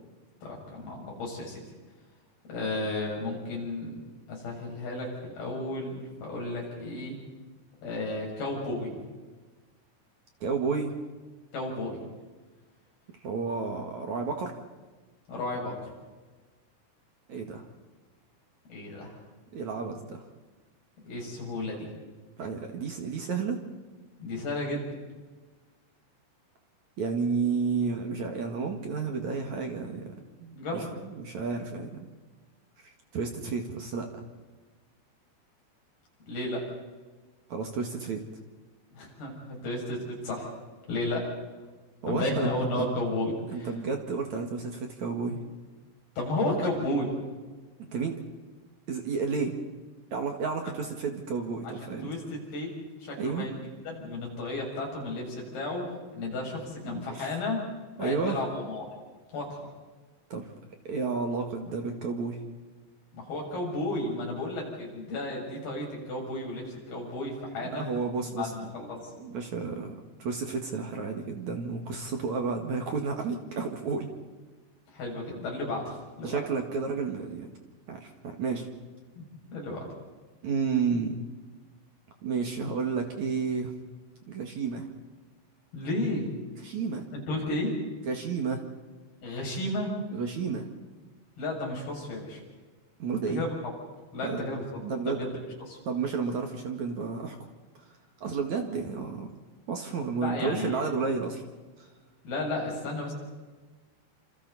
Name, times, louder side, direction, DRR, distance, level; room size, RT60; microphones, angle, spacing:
voice 1, 0.4-1.6 2.5-4.0 4.3-7.2 7.8-9.0 11.5-12.0 15.3-15.9 18.7-19.2 21.0-21.9 24.2-25.0 30.5-30.9 36.3-36.6 38.9-40.5 40.9-41.3 42.1-43.7 46.2-47.1 51.6-52.7 53.0-57.6 58.0-58.9 59.3-59.5 63.1-67.9 68.4-69.1 74.9-76.4 79.2-79.3 79.5-79.9 85.7-86.3 87.1-87.8 89.2-89.9 91.4-92.4 93.3-93.5 94.1-94.7 95.0-95.3 95.7-95.8 100.2-100.8 102.2-103.1, left 2 dB, 60° left, -2 dB, 8.7 m, -33 dB
voice 2, 10.4-10.9 13.2-14.5 17.3-17.6 19.5-20.2 22.4-23.6 27.0-30.1 30.4-32.1 33.1-34.2 37.5-38.2 42.0-42.5 42.7-42.9 43.5-45.4 47.9-48.2 48.9-49.6 50.1-52.1 53.2-53.5 56.8-57.3 58.0-58.4 60.3-60.5 60.8-62.4 67.6-68.5 69.2-74.1 76.2-77.5 77.9-78.7 80.4-81.2 82.2-83.7 84.3-84.9 86.6-87.0 88.1-88.6 90.1-90.6 93.0-93.4 94.2-94.4 94.8-95.2 95.9-97.4 98.2-99.3 99.7-101.4 101.8-101.9, right 5 dB, 50° right, 4 dB, 2.6 m, -31 dB
28.5 x 27.5 x 4.2 m, 1.3 s
omnidirectional pair, 5.1 m